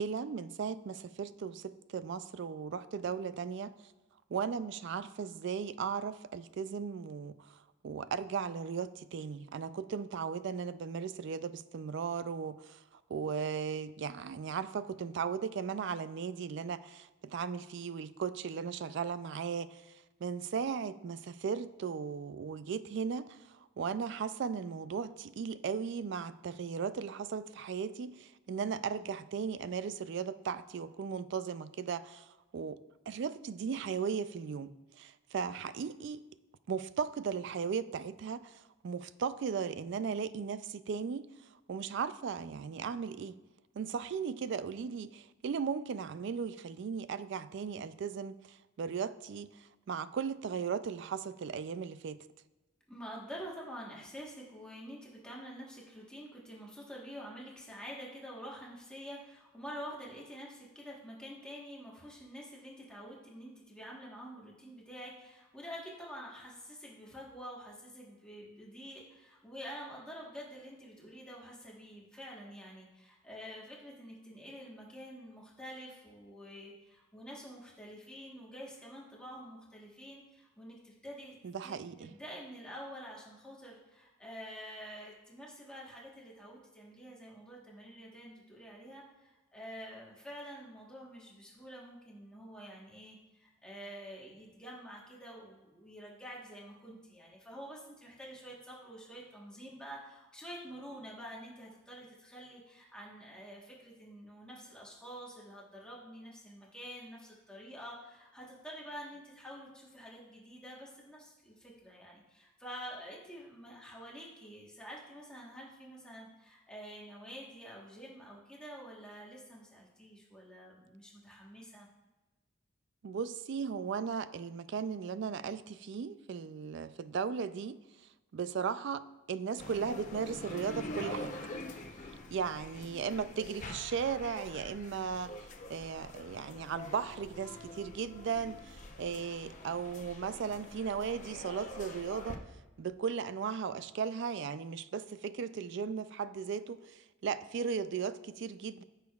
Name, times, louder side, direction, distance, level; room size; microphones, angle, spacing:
voice 1, 0.0-3.7 4.3-12.8 13.1-19.8 20.2-32.3 32.5-32.8 33.1-36.2 36.7-41.3 41.7-43.4 43.7-52.2 81.4-82.1 123.0-127.8 128.3-131.5 132.3-135.3 135.7-142.4 142.8-148.8, right 6 dB, 60° right, 0.3 m, -36 dB
voice 2, 52.9-81.4 81.6-121.9, equal, 5° left, 1.2 m, -48 dB
sound 1, 129.6-142.4, left 1 dB, 40° left, 0.8 m, -45 dB
14.5 x 6.5 x 2.4 m
head